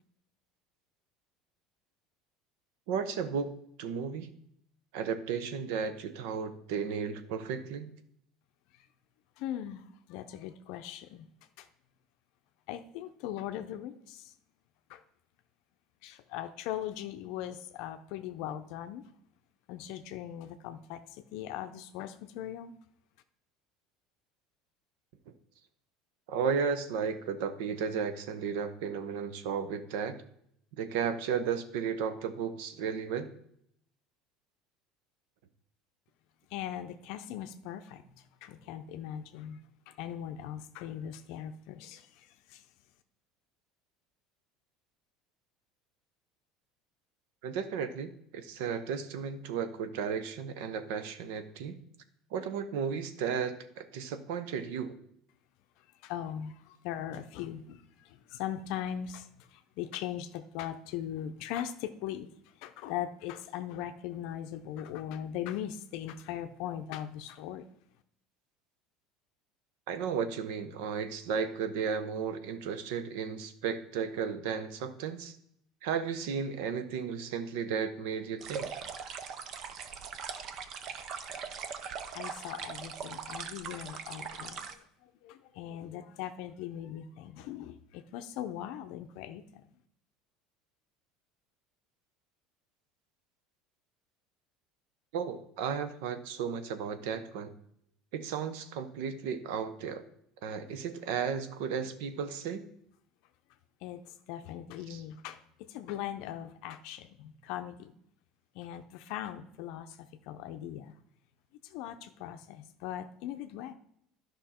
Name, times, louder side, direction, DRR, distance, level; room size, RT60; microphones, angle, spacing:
voice 1, 2.9-3.5 3.8-4.3 4.9-7.9 25.3-25.4 26.3-30.2 30.8-33.3 47.4-51.8 52.3-55.0 69.9-75.4 75.8-78.7 95.1-97.5 98.1-100.0 100.4-102.6 104.9-105.0, right 6 dB, 75° right, 11 dB, 0.9 m, -34 dB
voice 2, 9.4-9.8 10.1-11.3 11.6-11.7 12.7-14.3 14.9-15.0 16.0-19.0 19.7-22.7 36.5-38.0 38.4-39.6 39.9-42.1 42.5-42.6 56.0-57.8 58.3-59.3 59.8-62.3 62.6-67.7 82.1-84.7 85.2-89.6 103.8-104.0 104.3-105.4 105.7-107.9 108.6-110.9 111.7-113.7, left 11 dB, 65° left, 8 dB, 0.5 m, -39 dB
sound 1, 78.4-84.7, right 6 dB, 40° right, 0.7 m, -41 dB
11.5 x 5.5 x 4.3 m, 0.72 s
cardioid pair, 145°, 0 cm